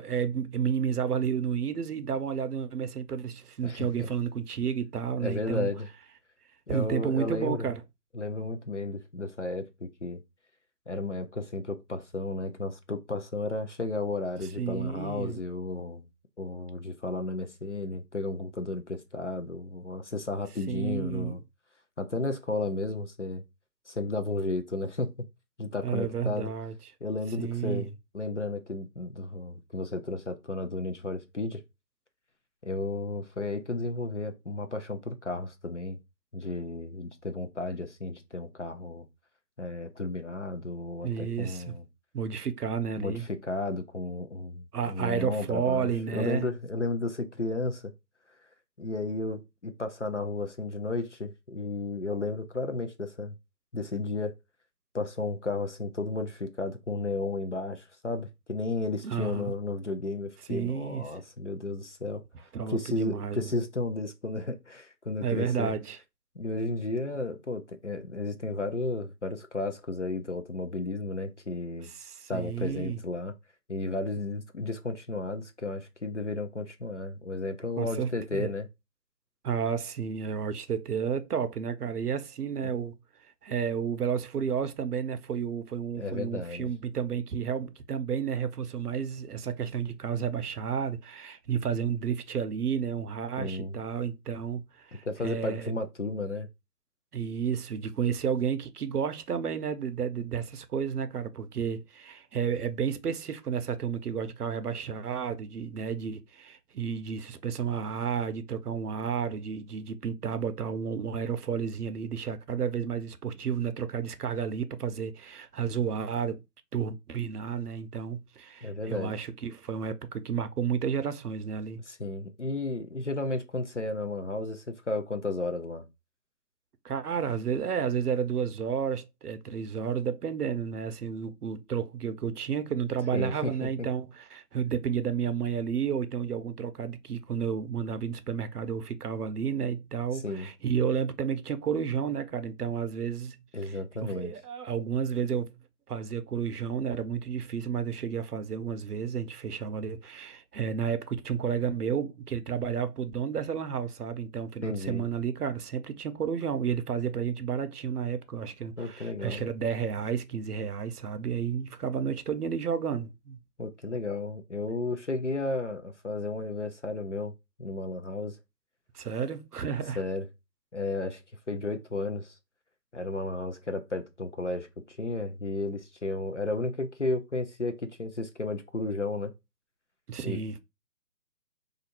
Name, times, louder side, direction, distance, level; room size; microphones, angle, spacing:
voice 1, 0.0-5.7 6.7-7.8 14.6-15.4 20.7-21.4 25.8-26.7 27.4-27.9 41.0-41.8 42.1-43.3 44.7-46.5 59.0-59.5 60.5-61.2 62.5-63.5 65.2-66.0 71.8-73.0 77.8-78.5 79.4-82.9 83.4-95.8 97.1-116.4 116.7-121.8 126.8-143.4 143.6-145.6 145.9-163.4 168.9-170.0 180.1-180.6, right 7 dB, 65° right, 0.7 m, -31 dB
voice 2, 3.6-4.1 5.2-5.9 6.7-7.7 8.1-10.2 10.9-16.1 16.4-21.4 22.0-23.4 23.9-25.1 25.6-26.5 27.0-31.6 32.6-36.0 36.3-39.1 39.6-41.9 43.0-47.9 48.8-53.3 53.7-54.3 54.9-62.2 62.7-65.7 66.4-71.9 72.3-73.3 73.7-78.7 82.6-82.7 86.0-86.7 93.4-93.8 95.0-96.5 118.6-119.1 121.9-125.9 133.1-133.7 140.2-140.5 143.5-144.3 154.6-155.0 158.8-159.4 163.6-167.3 167.6-168.4 170.0-170.2 170.7-171.2 171.5-172.3 172.9-179.3 180.2-180.4, left 2 dB, 50° left, 0.5 m, -33 dB
2.6 x 2.5 x 4.2 m
hypercardioid pair, 165°, 49 cm